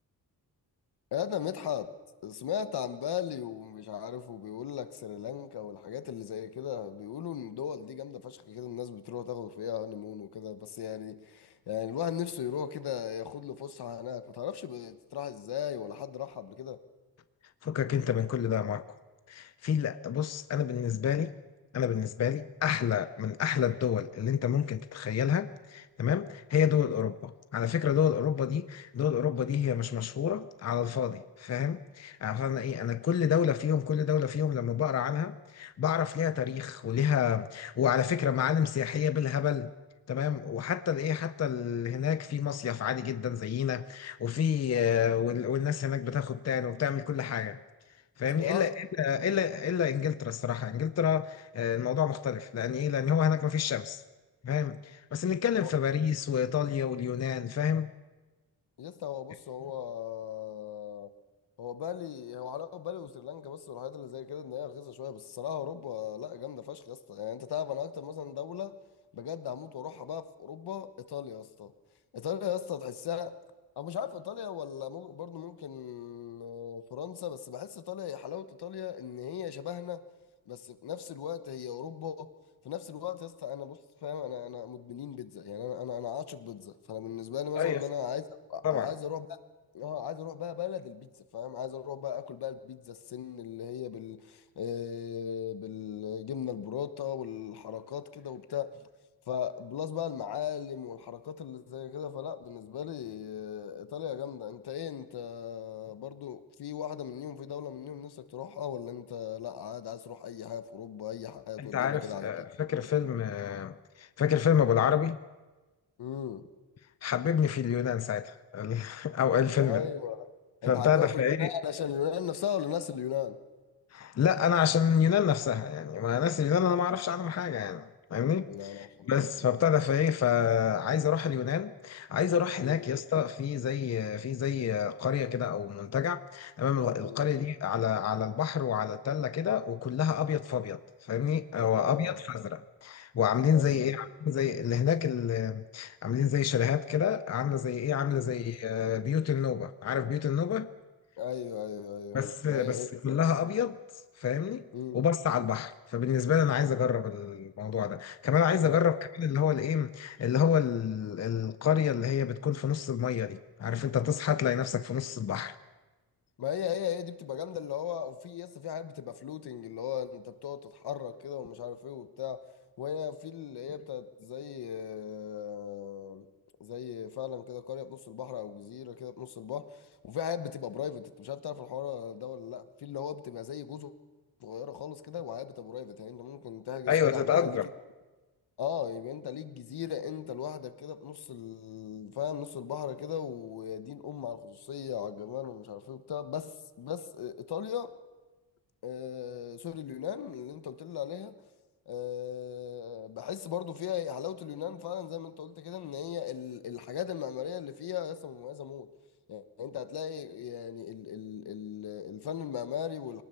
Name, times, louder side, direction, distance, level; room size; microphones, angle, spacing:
voice 1, 1.1-2.0 2.2-16.8 48.4-48.7 55.5-55.7 58.8-61.1 61.6-68.8 69.1-71.7 72.1-73.4 73.8-80.0 80.5-82.3 82.6-88.2 88.5-89.3 89.7-98.8 99.3-112.3 112.8-112.9 116.0-116.5 119.6-120.3 120.6-123.4 128.5-129.2 132.6-133.0 137.0-137.2 141.6-142.2 143.5-144.0 148.0-148.3 151.2-152.2 152.5-152.9 154.7-155.0 158.6-158.9 166.4-172.5 172.8-176.3 176.6-183.9 184.4-187.6 188.6-198.0 198.8-201.4 201.9-208.9 209.3-213.2, left 9 dB, 80° left, 1.3 m, -37 dB
voice 2, 17.6-18.8 19.3-21.3 21.7-39.7 40.1-47.6 48.2-54.0 54.4-57.9 87.6-87.8 88.6-88.9 111.6-115.2 117.0-119.9 120.6-121.5 123.9-150.7 152.1-152.8 153.0-153.8 154.2-154.7 154.9-165.6 186.9-187.7, left 8 dB, 40° left, 0.6 m, -28 dB
22.5 x 18.5 x 7.1 m
wide cardioid pair, 165°, 38 cm